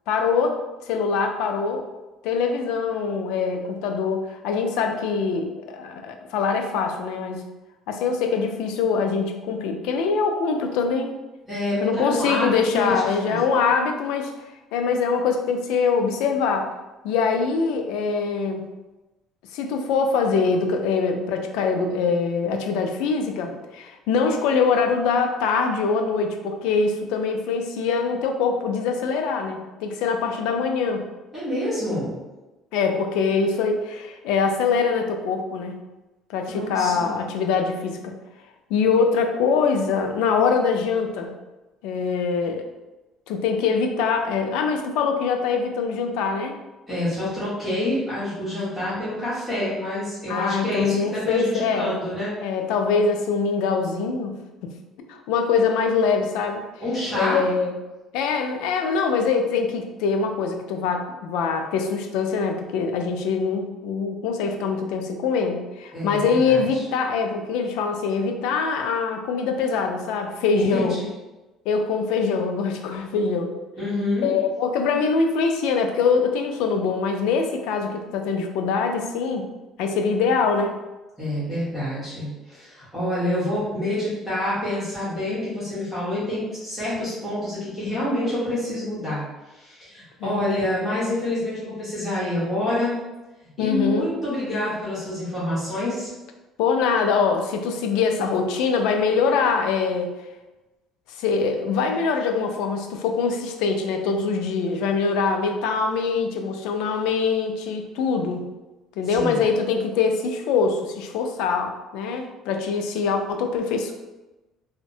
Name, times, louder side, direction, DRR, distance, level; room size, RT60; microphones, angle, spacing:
voice 1, 0.1-0.6 0.9-1.8 2.2-7.5 7.9-11.1 11.8-14.3 14.7-16.7 17.0-18.7 19.5-31.1 32.7-35.8 36.3-38.2 38.7-41.3 41.8-42.6 43.3-46.5 50.3-51.9 52.4-54.7 55.0-56.6 57.1-57.7 58.1-71.0 71.7-73.5 74.2-79.5 79.8-80.7 90.2-90.4 93.6-94.1 96.6-100.1 101.1-108.4 109.0-113.9, left 5 dB, 90° left, 5 dB, 0.4 m, -23 dB
voice 2, 11.5-13.4 31.3-32.2 36.5-37.1 46.9-52.4 56.8-57.4 65.9-66.8 70.5-71.1 73.8-74.3 81.2-89.2 89.5-93.0 93.6-96.1 109.0-109.4, left 1 dB, 5° right, -12 dB, 1.3 m, -27 dB
3.3 x 2.1 x 2.7 m, 1.1 s
cardioid pair, 135°, 0 cm